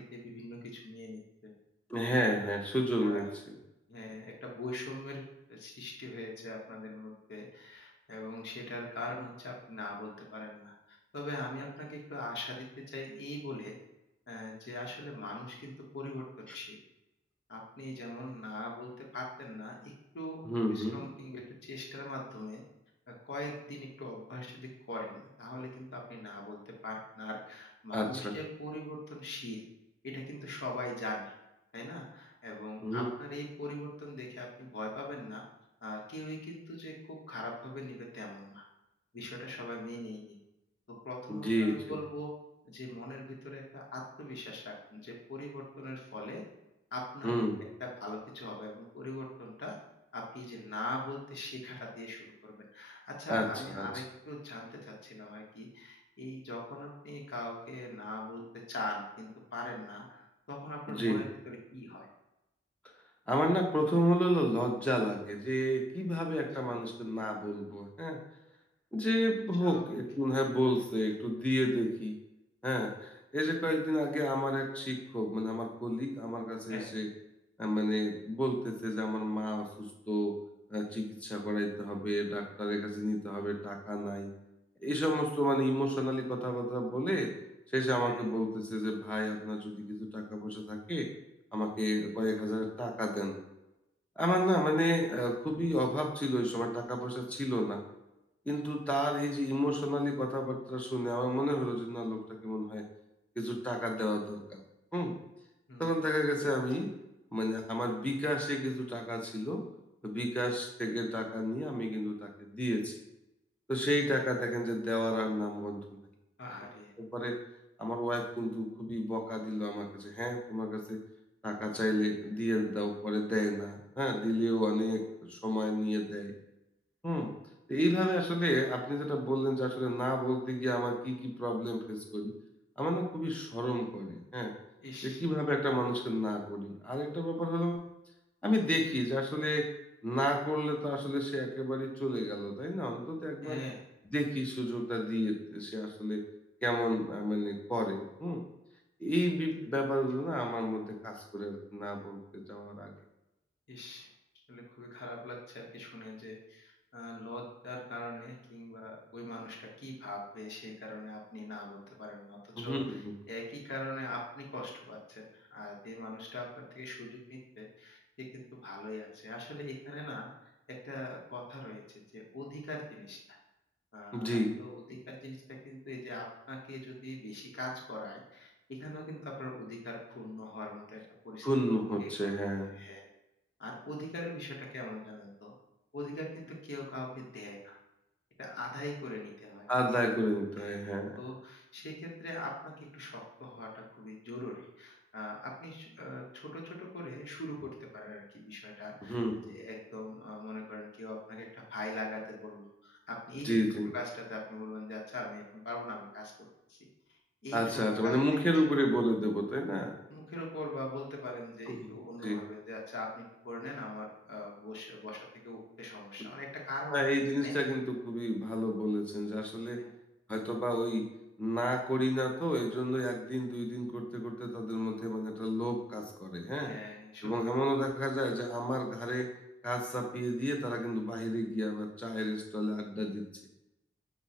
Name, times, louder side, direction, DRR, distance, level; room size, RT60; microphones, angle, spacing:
voice 1, 0.0-1.5 2.4-2.5 3.0-3.3 3.9-13.8 14.3-16.8 17.5-20.4 20.7-22.6 23.1-29.6 30.0-31.3 31.7-35.4 35.8-38.6 39.1-40.4 40.9-42.3 42.6-46.4 46.9-47.3 47.8-49.8 50.1-62.1 66.7-66.8 69.6-69.8 76.7-77.0 88.0-88.3 105.7-105.9 106.3-106.4 116.4-116.9 134.8-135.2 143.4-143.8 153.7-154.1 154.5-170.3 170.8-171.8 172.1-173.4 173.9-175.4 175.6-181.5 182.0-182.3 182.7-183.1 183.6-185.5 185.9-187.8 188.4-189.7 190.6-190.8 191.2-199.2 199.5-203.5 203.9-206.3 206.7-206.8 207.1-208.1 208.5-208.8 210.1-217.0 217.4-217.5 219.8-219.9 226.6-227.3, left 1 dB, 65° left, -1 dB, 0.8 m, -42 dB
voice 2, 1.9-3.3 20.4-21.0 27.9-28.3 32.8-33.1 41.3-41.7 47.2-47.6 53.3-53.5 53.7-53.9 60.9-61.2 63.3-68.2 68.9-72.2 72.6-77.1 77.6-80.4 80.7-84.3 84.8-87.3 87.7-91.1 91.5-93.3 94.2-97.8 98.5-102.8 103.4-104.6 104.9-105.1 105.8-106.9 107.3-109.6 110.0-113.0 113.7-116.0 117.0-117.4 117.8-121.0 121.4-126.3 127.0-127.3 127.7-132.3 132.8-134.5 135.0-137.8 138.4-139.7 140.0-143.6 144.1-146.2 146.6-148.4 149.0-152.9 162.6-163.2 174.1-174.5 181.4-182.7 189.7-191.2 199.0-199.5 203.4-203.9 207.5-209.9 211.7-211.9 212.2-212.4 216.9-219.8 220.3-221.1 221.4-226.7 227.2-229.3 229.6-233.2, equal, 10° left, 1 dB, 0.6 m, -32 dB
5.9 x 2.0 x 4.1 m, 0.90 s
head